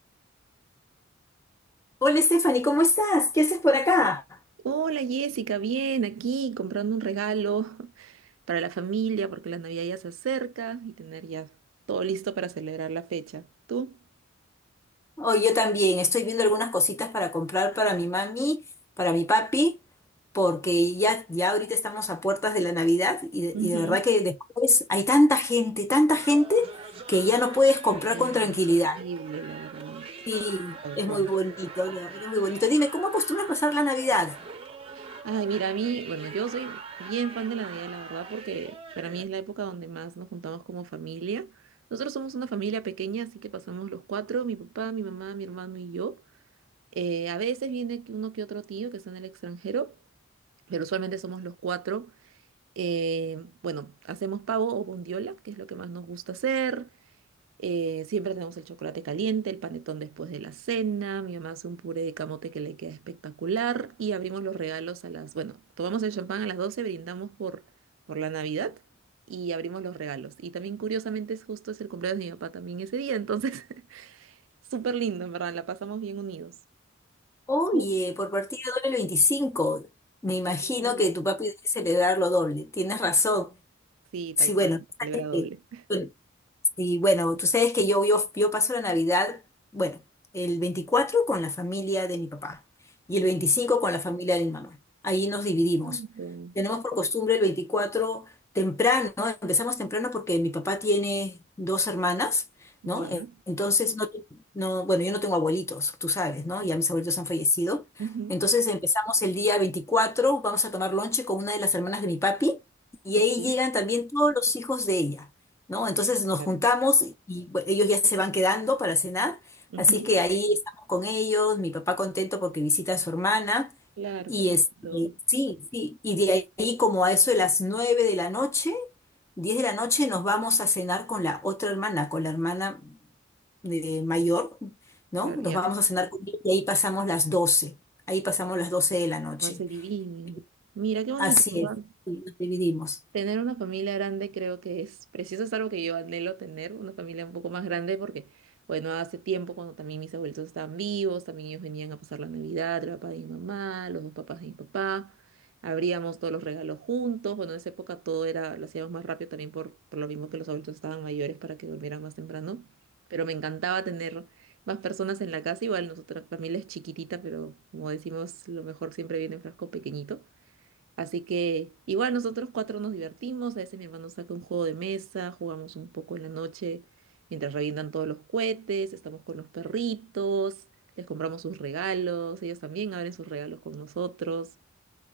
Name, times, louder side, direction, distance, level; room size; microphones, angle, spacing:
voice 1, 2.0-4.2 15.2-18.6 19.0-19.8 20.3-26.7 27.1-29.0 30.3-34.4 77.5-79.9 80.2-83.5 84.4-84.8 85.1-85.5 85.9-86.1 86.8-89.4 89.7-90.0 90.3-92.6 93.1-94.8 95.0-96.0 96.6-98.3 98.5-102.4 102.9-107.8 108.3-112.6 113.0-115.3 115.7-119.4 119.8-120.6 120.9-123.7 124.3-124.6 124.9-128.9 129.4-133.0 133.6-134.7 135.1-137.7 138.1-139.6 141.2-141.7 142.1-143.0, left 2 dB, 15° left, 0.6 m, -25 dB
voice 2, 4.6-8.2 8.5-11.5 11.9-14.0 23.5-24.0 28.1-30.1 30.8-31.3 34.9-41.5 41.9-46.2 47.0-50.0 50.7-52.1 52.8-56.9 57.6-67.6 68.1-68.8 69.3-74.3 74.7-76.6 77.7-77.8 80.8-81.1 84.1-84.7 85.0-85.8 93.1-93.3 95.8-96.5 102.8-103.3 106.6-106.7 108.0-108.4 113.4-113.5 116.4-116.6 119.7-120.1 124.0-124.6 124.8-125.1 135.2-135.7 139.4-140.4 140.8-141.9 143.1-148.2 148.7-155.1 155.6-162.7 163.1-164.3 164.7-170.2 171.0-176.8 177.3-180.6 181.0-184.5, right 6 dB, 85° right, 0.4 m, -32 dB
sound 1, 26.2-39.2, right 5 dB, 30° right, 0.6 m, -42 dB
4.4 x 3.4 x 2.3 m
head